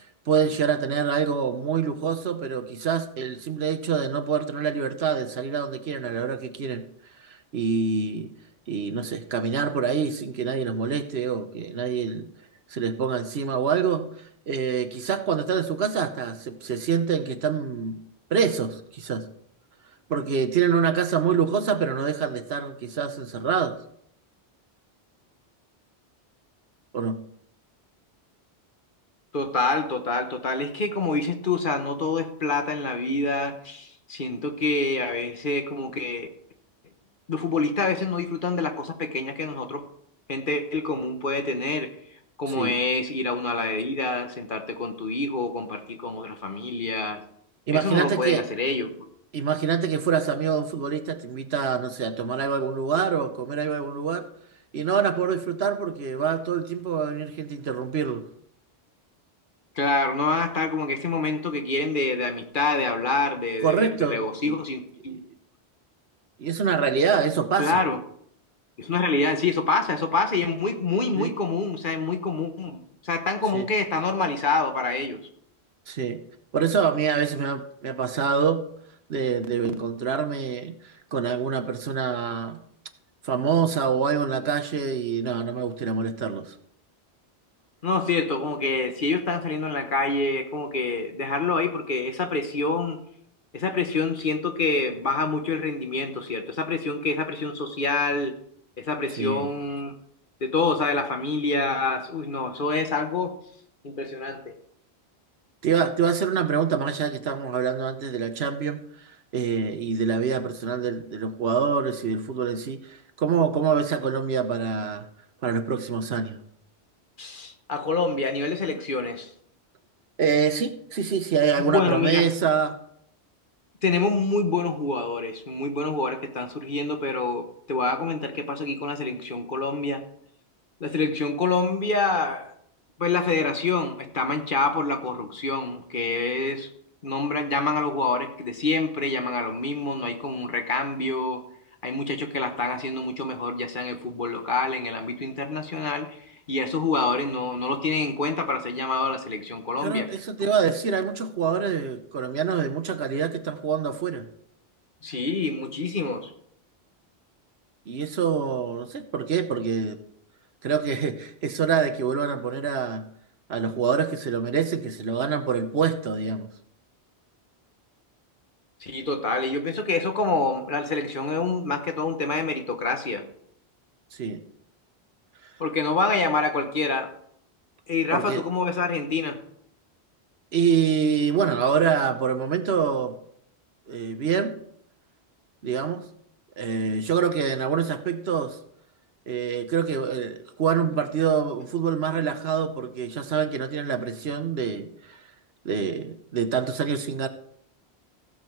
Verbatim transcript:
pueden llegar a tener algo muy lujoso, pero quizás el simple hecho de no poder tener la libertad de salir a donde quieren, a la hora que quieren, y, y no sé, caminar por ahí sin que nadie los moleste o que nadie se les ponga encima o algo, eh, quizás cuando están en su casa hasta se, se sienten que están presos, quizás, porque tienen una casa muy lujosa, pero no dejan de estar quizás encerrados, ¿o no? Total, total, total. Es que como dices tú, o sea, no todo es plata en la vida. Siento que a veces como que los futbolistas a veces no disfrutan de las cosas pequeñas que nosotros, gente el común, puede tener, como Sí. es ir a una heladería, sentarte con tu hijo, compartir con otras familias. Eso no lo Imagínate pueden hacer que ellos. Imagínate que fueras amigo de un futbolista, te invita, no sé, a tomar algo a algún lugar o a comer algo a algún lugar y no van a poder disfrutar porque va todo el tiempo va a venir gente a interrumpirlo. Claro, no van a estar como que ese momento que quieren de, de amistad, de hablar, de, de, de Correcto. regocijo, sin- Y es una realidad, eso pasa. claro, es una realidad, sí, eso pasa, eso pasa y es muy, muy, muy Sí, común, o sea, es muy común, o sea, es tan común sí, que está normalizado para ellos. sí. Por eso a mí a veces me ha, me ha pasado de, de encontrarme con alguna persona famosa o algo en la calle y no, no me gustaría molestarlos. No, es cierto, como que si ellos están saliendo en la calle, es como que dejarlo ahí porque esa presión, esa presión siento que baja mucho el rendimiento, ¿cierto? Esa presión que esa presión social, esa Sí. presión de todo, o sea, de las familias, uy, no, eso es algo impresionante. Te iba, te iba a hacer una pregunta, más allá de que estábamos hablando antes de la Champions eh, y de la vida personal del- de, los jugadores y del fútbol en sí. ¿Cómo, cómo ves a Colombia para, para los próximos años? A Colombia, a nivel de selecciones. Eh, sí, sí, sí, sí, hay alguna Bueno, mira, promesa. tenemos muy buenos jugadores, muy buenos jugadores que están surgiendo, pero te voy a comentar qué pasa aquí con la selección Colombia. La selección Colombia, pues la federación está manchada por la corrupción, que es, nombran, llaman a los jugadores de siempre, llaman a los mismos, no hay como un recambio, hay muchachos que la están haciendo mucho mejor, ya sea en el fútbol local, en el ámbito internacional, y a esos jugadores no, no los tienen en cuenta para ser llamados a la selección Claro, Colombia. eso te iba a decir, hay muchos jugadores colombianos de mucha calidad que están jugando afuera. Sí, muchísimos. Y eso, no sé por qué, porque creo que es hora de que vuelvan a poner a, a los jugadores que se lo merecen, que se lo ganan por el puesto, digamos. Sí, total. Y yo pienso que eso como la selección es un, más que todo un tema de meritocracia. Sí. Porque no van a llamar a cualquiera. Y Rafa, ¿tú Porque cómo ves a Argentina? Y bueno, ahora por el momento, eh, bien, digamos. Eh, yo creo que en algunos aspectos, eh, creo que eh, jugar un partido, un fútbol más relajado porque ya saben que no tienen la presión de, de, de tantos años sin ganar.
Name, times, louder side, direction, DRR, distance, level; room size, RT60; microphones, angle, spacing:
voice 1, 0.3-6.8 7.2-8.3 8.7-12.3 12.7-14.1 14.5-18.0 18.3-19.2 20.1-23.8 26.9-27.2 42.5-42.8 47.7-48.4 49.3-54.3 54.7-58.2 63.6-64.6 66.4-67.8 71.1-71.3 73.5-73.7 75.9-76.2 76.5-78.6 79.1-82.6 83.2-86.5 99.2-99.5 105.6-115.0 115.4-116.4 120.2-122.8 149.8-154.3 157.9-160.0 160.6-163.1 163.5-166.5 174.1-174.4 178.1-178.4 180.5-183.2 183.9-184.5 185.6-186.1 186.6-188.6 189.3-195.2 195.6-197.3, right 7 dB, 70° right, 10 dB, 1.2 m, -25 dB
voice 2, 29.3-36.3 37.3-39.8 40.3-41.9 42.4-47.2 47.7-48.9 59.8-65.2 67.6-68.0 68.8-75.3 87.8-93.0 93.5-98.3 98.8-99.9 100.4-103.4 103.8-104.5 117.2-119.3 121.6-122.3 123.8-130.0 130.8-132.5 133.0-136.7 137.0-141.4 141.8-146.2 146.5-150.1 155.0-156.3 168.8-173.2 175.6-177.1 177.9-179.4, left 3 dB, 50° left, 6 dB, 1.3 m, -26 dB
15.5 x 7.4 x 4.6 m, 0.68 s
omnidirectional pair, 1.1 m